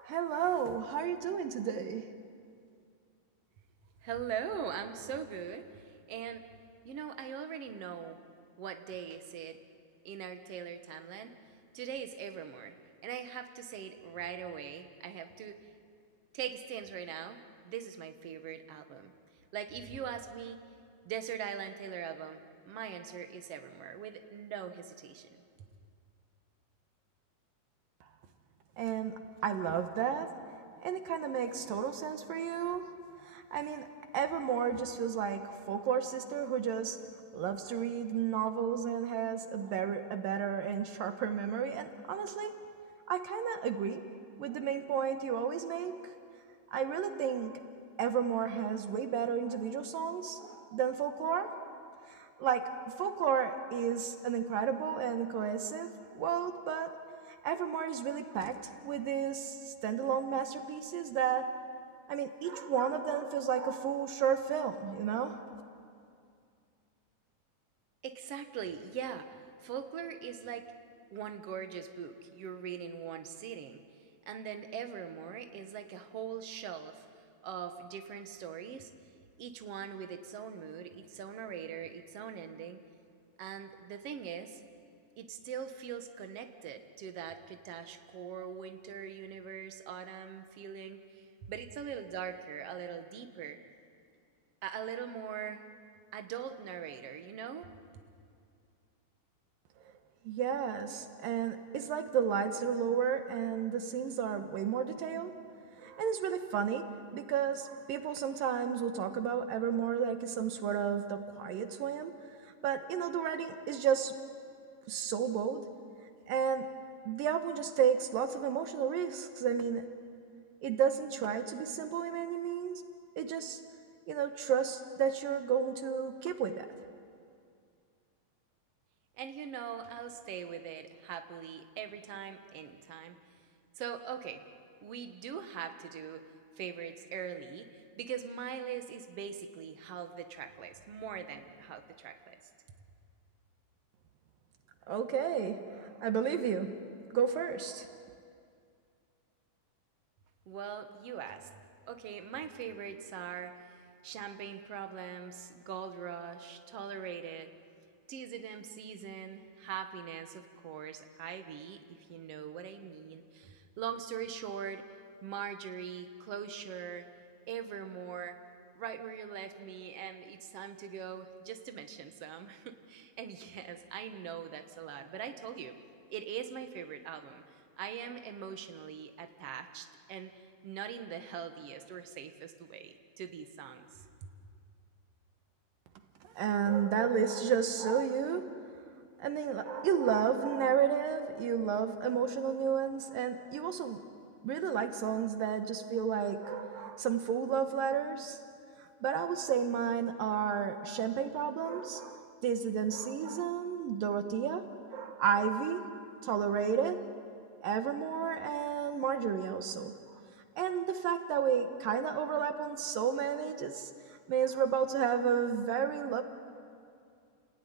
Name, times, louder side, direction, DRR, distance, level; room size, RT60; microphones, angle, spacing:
voice 1, 0.0-2.1 28.8-30.3 30.8-32.8 33.2-33.9 34.1-37.0 37.3-42.5 43.1-44.0 44.4-46.0 46.7-47.6 48.0-51.5 52.4-56.9 57.4-61.5 62.1-65.4 100.2-105.3 105.8-112.1 112.6-114.1 114.9-115.7 116.3-116.7 117.1-119.9 120.6-122.8 123.2-123.6 124.1-126.7 144.9-146.9 147.1-147.9 186.2-188.5 189.2-194.0 194.4-198.4 199.0-204.6 204.9-205.8 206.2-207.0 207.6-209.9 210.6-213.9 214.3-216.2, right 8 dB, 90° right, 8 dB, 3.0 m, -32 dB
voice 2, 4.0-6.5 6.8-8.2 8.6-9.6 10.1-11.3 11.7-12.7 13.0-15.6 16.3-19.1 19.5-20.6 21.1-25.4 68.0-70.6 71.1-73.8 74.3-77.1 77.4-78.9 79.4-82.8 83.4-84.6 85.2-93.6 94.6-95.6 96.1-97.7 129.2-133.2 133.8-134.4 134.8-136.2 136.6-142.4 150.5-151.5 151.9-157.5 158.1-164.8 165.2-167.0 167.5-168.4 168.8-175.8 176.1-184.1, right 8 dB, 55° right, 7 dB, 2.0 m, -42 dB
30.0 x 18.5 x 9.6 m, 2.4 s
omnidirectional pair, 3.9 m